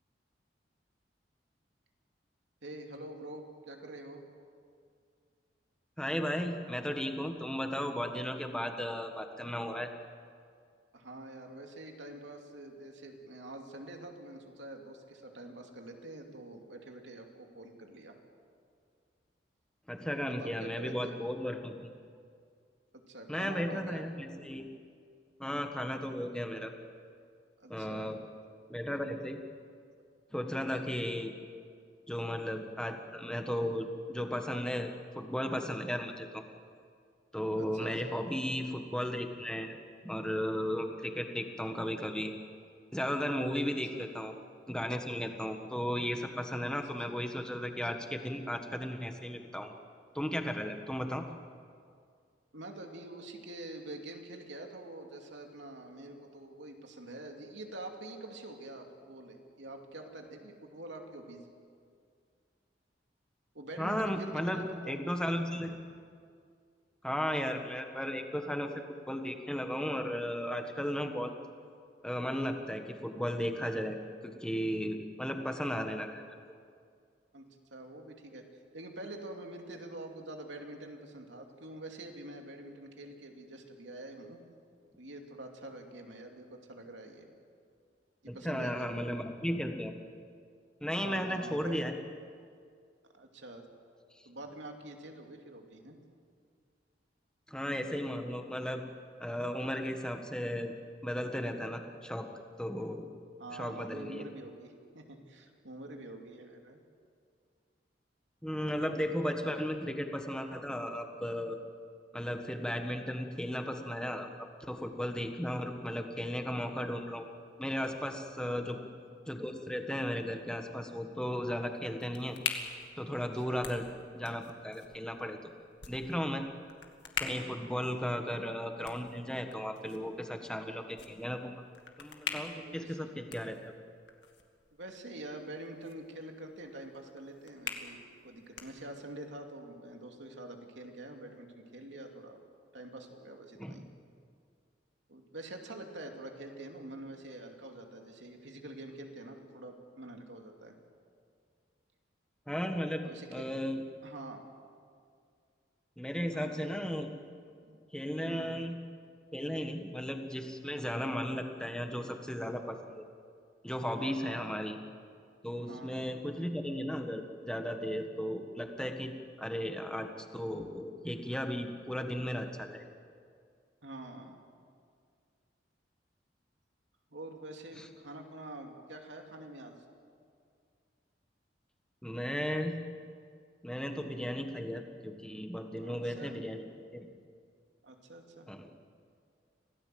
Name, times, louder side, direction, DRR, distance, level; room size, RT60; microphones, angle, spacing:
voice 1, 2.6-4.2 10.9-18.2 20.2-21.1 22.9-24.0 27.6-28.2 30.7-30.9 37.5-38.2 43.9-44.1 52.5-61.5 63.5-65.0 77.3-78.4 78.7-84.4 85.0-87.3 88.2-89.0 90.9-91.8 93.1-93.6 94.2-96.0 103.4-106.8 109.5-109.6 118.4-118.9 123.4-123.6 127.9-128.1 132.6-133.2 134.8-142.4 142.7-143.9 145.1-150.8 153.0-153.4 154.0-154.4 156.3-156.9 157.6-157.8 158.3-158.6 163.9-164.5 165.7-166.0 173.8-174.4 177.1-179.8 185.7-186.4 187.8-188.5, right 1 dB, 85° right, 3 dB, 2.7 m, -46 dB
voice 2, 6.0-9.9 19.9-21.9 23.3-24.7 25.4-26.7 27.7-28.2 28.7-29.4 30.3-31.3 32.1-36.4 37.3-39.7 40.0-42.3 42.9-44.3 44.7-49.7 50.1-51.2 63.8-65.8 67.0-71.3 72.0-74.0 74.2-76.2 88.3-89.9 90.8-92.0 97.5-98.8 99.2-100.7 101.0-102.3 102.6-103.1 103.5-104.2 108.4-111.6 112.1-117.3 117.6-118.8 119.3-122.4 123.0-123.8 124.1-125.4 125.9-126.5 127.2-131.6 132.0-133.7 143.6-143.8 152.5-153.0 153.3-153.8 156.0-157.1 157.9-158.7 159.3-163.0 163.6-164.8 165.4-172.8 177.8-177.9 182.0-182.8 183.6-186.7 186.9-187.1 188.5-188.7, equal, 5° left, 5 dB, 1.6 m, -35 dB
sound 1, 121.5-139.3, left 6 dB, 70° left, 2.0 m, -45 dB
26.5 x 17.5 x 7.9 m, 2.2 s
head